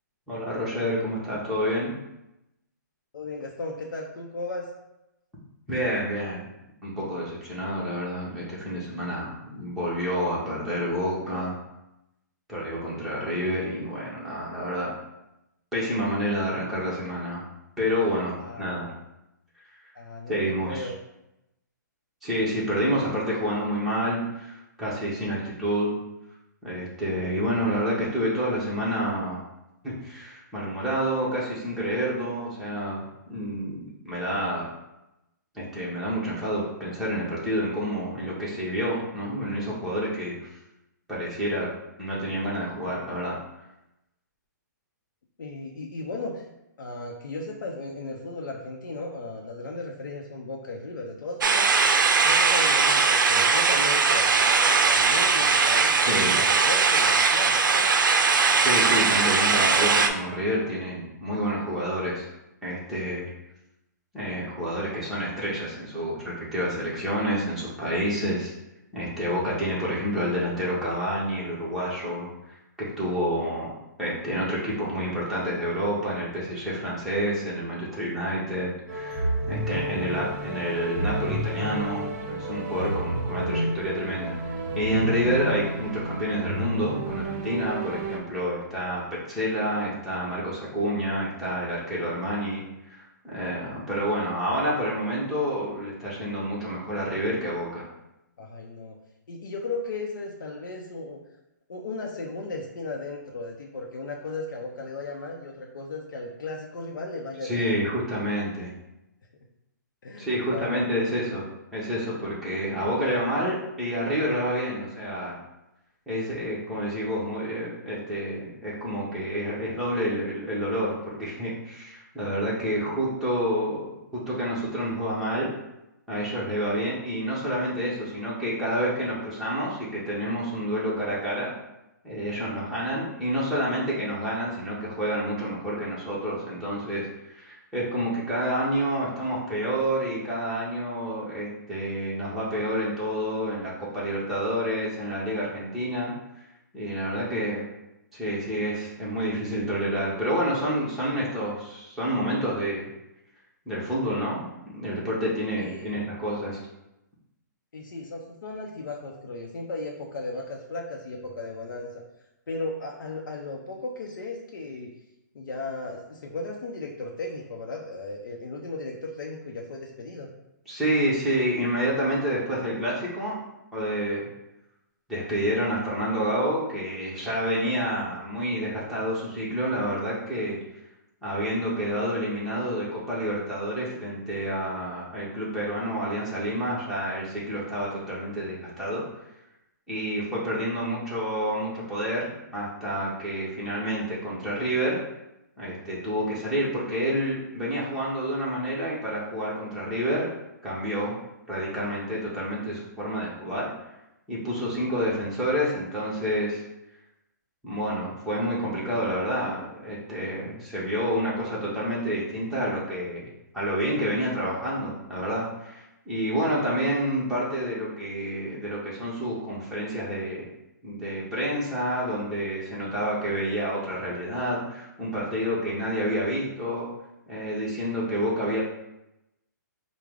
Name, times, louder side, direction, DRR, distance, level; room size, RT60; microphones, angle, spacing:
voice 1, 0.3-2.0 5.7-6.4 6.8-11.6 12.5-15.0 15.7-17.4 17.8-18.9 20.3-20.9 22.2-26.0 26.6-29.4 29.8-33.0 33.3-34.7 35.5-40.5 41.1-41.7 42.0-43.4 56.0-56.4 58.6-62.3 62.6-63.3 64.1-68.5 68.9-73.7 74.0-84.3 84.7-97.9 107.4-108.7 110.2-111.4 111.7-115.4 116.1-125.5 126.1-131.5 132.0-146.4 146.7-147.6 148.1-152.9 153.7-156.6 170.7-173.4 173.7-174.3 175.1-180.6 181.2-189.0 189.9-195.0 195.6-200.3 200.6-201.2 201.5-203.7 204.3-206.6 207.6-213.2 213.5-220.5 220.8-226.9 227.3-228.6, equal, ahead, -8 dB, 0.9 m, -28 dB
voice 2, 3.1-4.7 18.4-18.8 19.9-21.0 45.4-46.5 46.8-51.7 52.2-57.9 98.4-99.0 99.3-101.2 101.7-107.8 110.0-111.3 122.6-123.0 155.6-155.9 157.7-162.0 162.5-164.9 165.3-170.3 208.6-208.9, left 3 dB, 80° left, 0 dB, 0.5 m, -36 dB
sound 1, 51.4-60.1, right 5 dB, 85° right, 0.4 m, -20 dB
sound 2, 78.9-88.2, right 1 dB, 40° right, 0.7 m, -30 dB
4.5 x 2.0 x 3.5 m, 0.89 s
hypercardioid pair, 155°, 10 cm